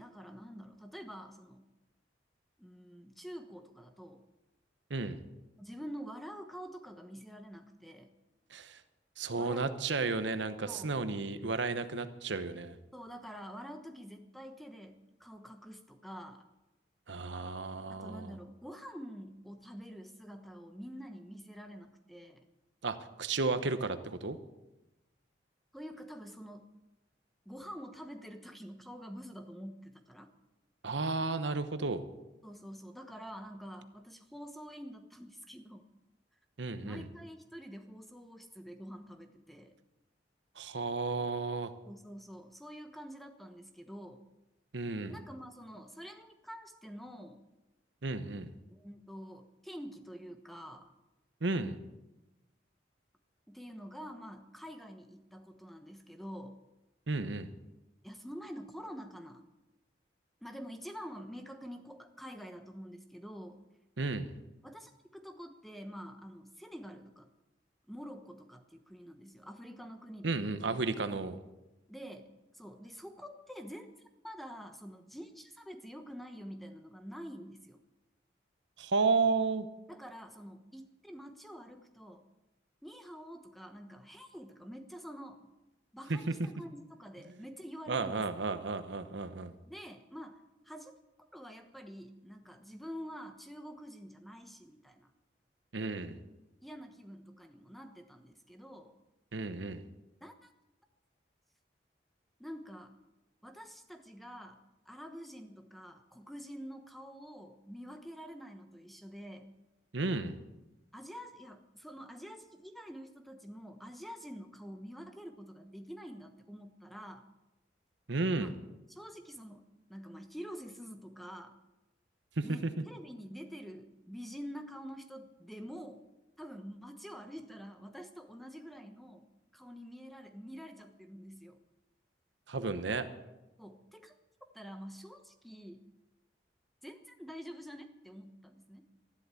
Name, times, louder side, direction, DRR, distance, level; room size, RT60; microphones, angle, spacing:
voice 1, 0.0-1.7 2.6-4.2 5.6-8.1 9.4-9.7 10.7-11.0 12.9-16.4 17.9-22.4 25.7-26.7 27.4-30.3 32.4-35.8 36.8-39.7 41.9-44.3 45.1-47.4 48.7-50.9 53.5-56.6 58.0-59.4 60.4-63.6 64.6-67.3 67.9-70.5 71.9-73.9 74.2-77.8 79.9-82.2 82.8-85.5 85.9-88.4 89.7-90.9 91.3-95.1 96.6-99.0 100.2-100.5 102.4-102.9 103.4-109.5 110.9-117.3 118.4-118.6 118.9-121.6 122.4-126.0 126.4-129.2 129.5-131.6 133.6-134.1 134.5-135.9 136.8-138.8, equal, ahead, 6 dB, 1.1 m, -47 dB
voice 2, 8.5-8.8 9.2-12.8 17.1-18.3 22.8-24.4 30.8-32.0 36.6-37.0 40.6-41.7 44.7-45.2 48.0-48.5 51.4-51.8 57.1-57.5 64.0-64.3 70.2-71.4 78.8-79.7 86.1-86.3 87.9-89.5 95.7-96.2 99.3-99.9 109.9-110.4 118.1-118.5 122.4-122.7 132.5-133.1, right 3 dB, 80° right, 10 dB, 1.0 m, -33 dB
13.0 x 11.5 x 8.3 m, 1.0 s
head